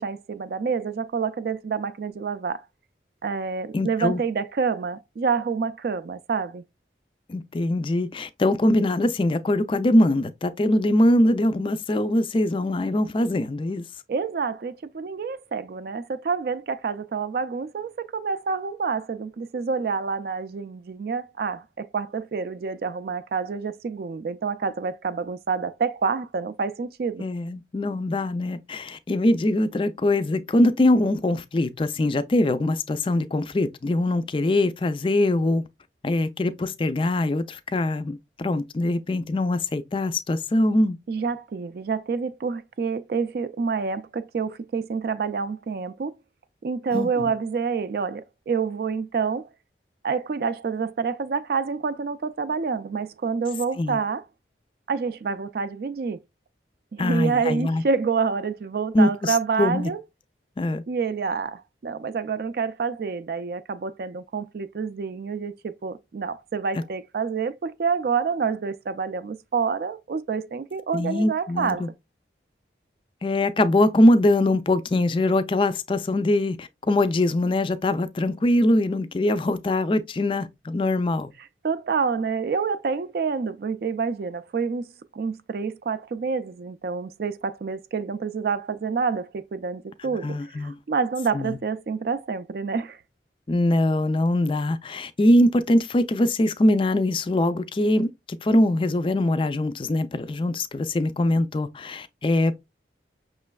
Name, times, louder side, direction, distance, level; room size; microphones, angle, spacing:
voice 1, 0.0-2.6 3.2-6.6 14.1-27.2 41.1-46.1 46.6-49.5 50.0-54.2 54.9-56.2 56.9-60.0 60.9-71.9 81.6-84.9 85.1-93.0, right 5 dB, 55° right, 0.3 m, -28 dB
voice 2, 3.7-4.2 7.3-13.8 27.2-35.6 36.0-41.0 46.9-47.3 53.8-54.0 57.0-57.8 58.9-59.9 60.6-60.8 70.9-71.9 73.2-81.3 90.0-90.7 91.3-91.6 93.5-98.1 98.4-102.6, left 1 dB, 30° left, 0.3 m, -22 dB
5.9 x 3.1 x 2.3 m
head